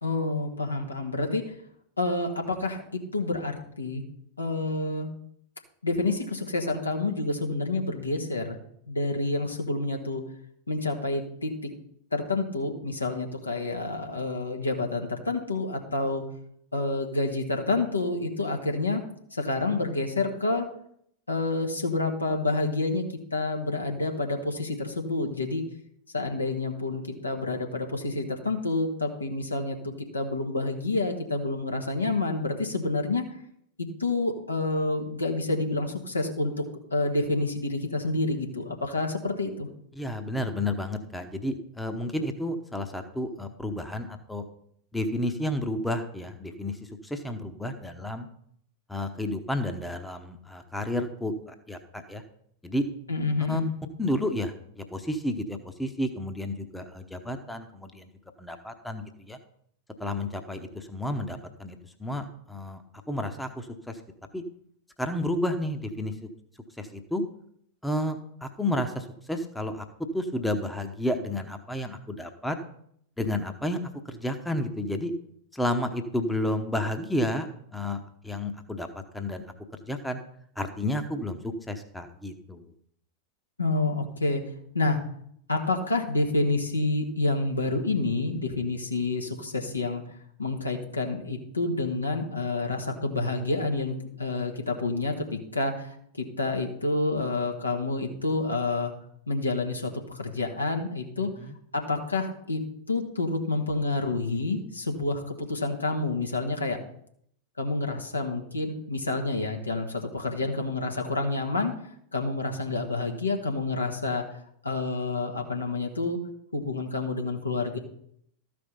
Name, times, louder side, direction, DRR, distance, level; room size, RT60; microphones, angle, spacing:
voice 1, 0.0-1.5 2.0-2.8 3.1-4.0 4.4-5.1 5.8-8.6 8.9-10.2 10.7-11.5 12.1-16.2 16.7-19.0 19.3-20.7 21.3-23.0 23.3-25.6 26.1-33.2 34.0-36.6 36.9-39.7 53.1-53.7 83.6-84.4 84.7-85.0 85.5-90.0 90.4-98.9 99.3-101.3 101.7-102.6 102.9-106.8 107.6-111.7 112.1-114.2 114.6-116.2 116.5-117.8, left 2 dB, 80° left, 2 dB, 1.5 m, -28 dB
voice 2, 40.0-44.4 44.9-46.8 47.0-48.3 48.9-52.2 52.6-52.8 53.5-53.6 54.0-58.1 58.4-59.4 60.0-62.8 63.1-64.0 64.3-64.4 65.0-66.3 66.8-67.2 67.8-69.9 70.1-72.6 73.2-75.1 75.5-78.9 79.1-79.4 79.8-80.2 80.6-82.6 101.4-101.6, left 1 dB, 5° left, 7 dB, 0.9 m, -31 dB
13.0 x 5.1 x 5.5 m, 0.69 s
figure-of-eight pair, 90°, 0 cm